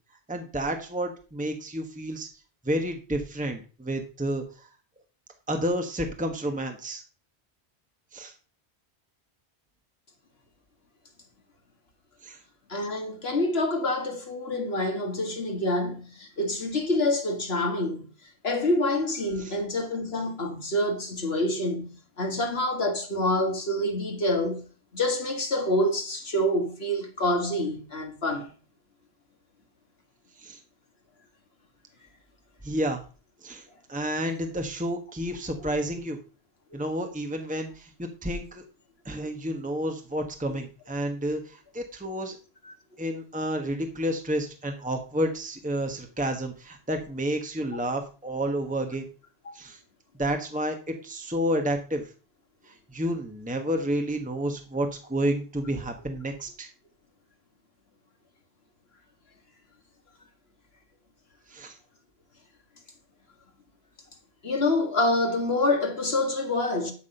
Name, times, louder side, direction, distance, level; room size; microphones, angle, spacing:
voice 1, 0.3-2.3 2.6-4.7 5.5-7.0 8.1-8.3 12.2-12.4 19.4-19.6 30.4-30.6 32.6-33.0 33.4-33.6 33.9-36.2 36.7-38.6 39.0-42.4 43.0-49.1 49.5-49.8 50.2-52.1 52.7-56.7 61.5-61.8, right 1 dB, 5° right, 1.3 m, -30 dB
voice 2, 12.7-18.0 18.4-24.7 24.9-28.5 36.7-36.8 64.4-66.9, left 1 dB, 65° left, 2.2 m, -27 dB
11.5 x 6.0 x 5.7 m
omnidirectional pair, 1.1 m